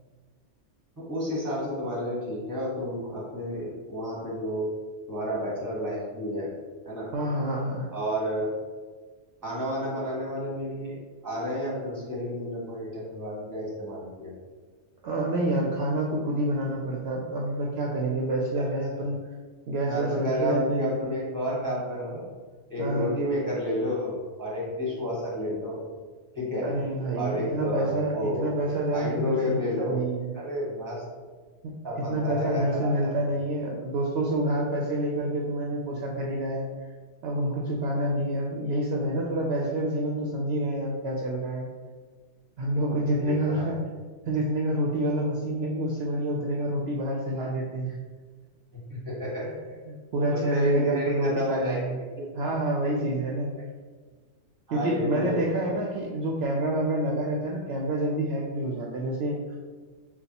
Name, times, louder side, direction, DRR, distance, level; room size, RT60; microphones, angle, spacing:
voice 1, 1.0-4.7 5.1-6.5 6.8-7.1 7.9-8.5 9.4-11.0 11.2-14.3 18.6-18.7 18.9-19.0 19.9-22.2 22.7-25.8 26.3-26.7 27.2-28.6 28.9-30.0 30.3-31.0 31.8-33.2 43.2-43.8 48.9-49.8 50.3-52.2 54.7-55.4, equal, 15° right, -5 dB, 1.3 m, -30 dB
voice 2, 7.1-7.9 15.0-19.2 19.7-21.0 22.8-23.1 26.6-30.3 32.1-36.6 37.2-41.7 42.6-43.8 44.3-48.0 49.4-49.5 49.9-52.0 52.3-53.5 54.7-59.6, right 1 dB, 65° right, -2 dB, 0.8 m, -28 dB
6.8 x 2.4 x 2.9 m, 1.4 s
omnidirectional pair, 1.2 m